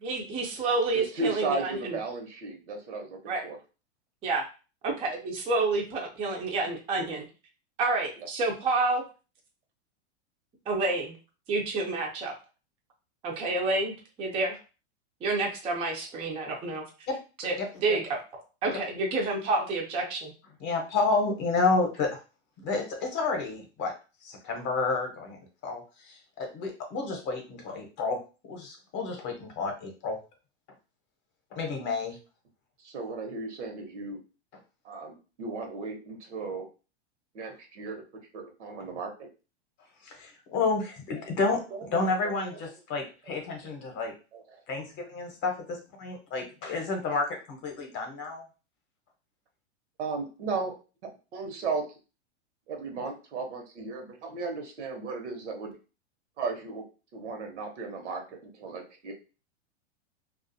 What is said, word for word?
He, he slowly is peeling the onion. Two sides of the balance sheet, that's what I was looking right. for. Yeah, okay, he's slowly peeling the onion. All right, so Paul, Elaine, you two match up. Okay, Elaine, you there? You're next on my screen, I don't know. Yep. There, yep. there you go. Okay, you're giving Paul the objection. Yeah, Paul, you know, the, the it's, it's already, what, September, going into fall. Uh, we, we'll just wait until April. We'll just, we'll just wait until April. Maybe May. So what I hear you saying is you, um, you want to wait until next year to put your home on the market? Well, don't, don't everyone just, like, pay attention to, like, Thanksgiving and stuff at this point? Like, isn't the market completely done now? Um, no, homes sell every month, twelve months a year, but help me understand what it is that would cause you to want to not be on the market until next year.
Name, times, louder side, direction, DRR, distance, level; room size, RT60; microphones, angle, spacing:
voice 1, 0.0-2.0 3.3-3.4 4.2-4.4 4.8-7.3 7.8-9.0 10.7-11.1 11.5-12.3 13.2-14.6 15.2-16.8 17.4-17.5 17.8-20.3, right 3 dB, 15° right, -1 dB, 0.4 m, -29 dB
voice 2, 0.9-3.6 32.8-34.2 34.8-36.7 37.3-39.3 41.7-41.9 42.2-42.6 43.6-43.7 44.3-44.4 50.0-50.7 51.3-51.8 52.7-55.7 56.4-56.8 57.1-59.1, right 3 dB, 80° right, 3 dB, 0.9 m, -35 dB
voice 3, 20.6-22.1 22.6-23.9 24.2-25.4 25.6-28.2 28.5-30.2 31.5-32.2 40.0-44.1 44.7-48.4, left 3 dB, 30° left, 3 dB, 0.8 m, -30 dB
2.4 x 2.3 x 2.6 m, 0.32 s
hypercardioid pair, 130°, 34 cm